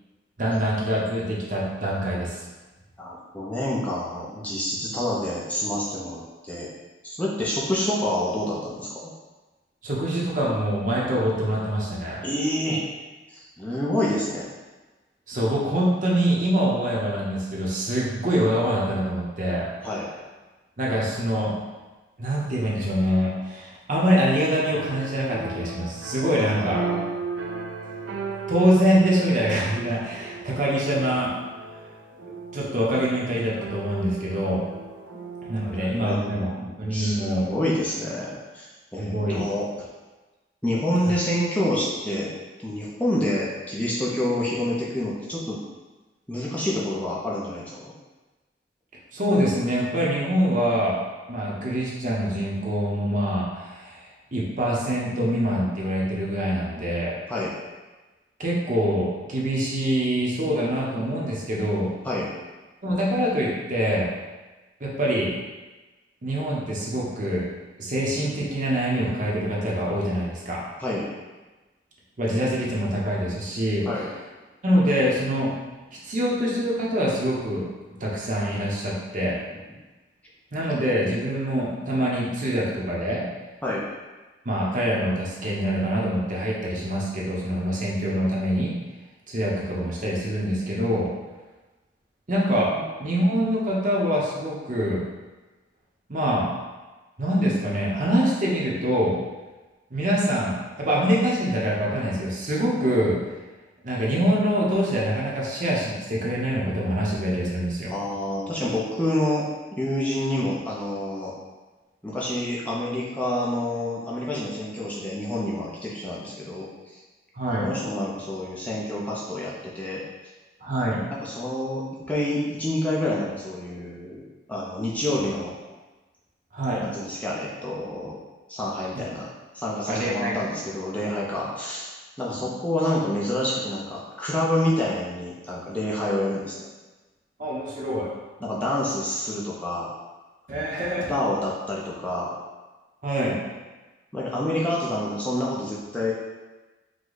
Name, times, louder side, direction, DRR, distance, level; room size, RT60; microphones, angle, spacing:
voice 1, 0.4-2.4 9.8-12.2 15.3-19.7 20.8-21.6 22.2-26.8 28.5-31.3 32.5-34.6 35.5-37.5 39.0-39.4 49.1-51.0 51.3-57.2 58.4-61.9 62.8-64.1 64.8-65.3 66.2-67.5 67.8-70.6 72.2-73.8 74.6-75.5 76.0-77.6 77.9-79.4 80.5-83.2 84.4-88.7 89.3-91.1 92.3-92.7 93.0-95.0 96.1-96.5 97.2-99.2 99.9-103.2 103.8-107.9 117.3-117.7 120.6-121.0 126.5-126.8 128.9-129.0 129.9-130.4 132.3-132.4 137.4-138.1 140.5-141.1 143.0-143.4, equal, 45° right, -4 dB, 0.9 m, -24 dB
voice 2, 3.0-6.7 7.0-9.1 12.2-12.8 13.6-14.5 19.8-20.1 26.5-27.1 35.7-36.3 36.9-39.9 40.6-42.3 42.6-45.6 46.3-47.9 57.3-57.5 62.0-62.3 70.8-71.1 73.9-74.1 79.2-79.3 83.6-83.8 92.7-92.8 107.9-111.3 112.0-117.0 117.6-120.0 121.1-124.2 124.5-125.5 126.8-128.2 128.5-129.3 129.5-136.7 138.4-139.9 141.1-142.3 144.1-146.1, left 1 dB, 10° left, -6 dB, 0.6 m, -28 dB
sound 1, 24.6-35.8, right 4 dB, 85° right, 0.4 m, -36 dB
5.0 x 2.3 x 3.9 m, 1.2 s
head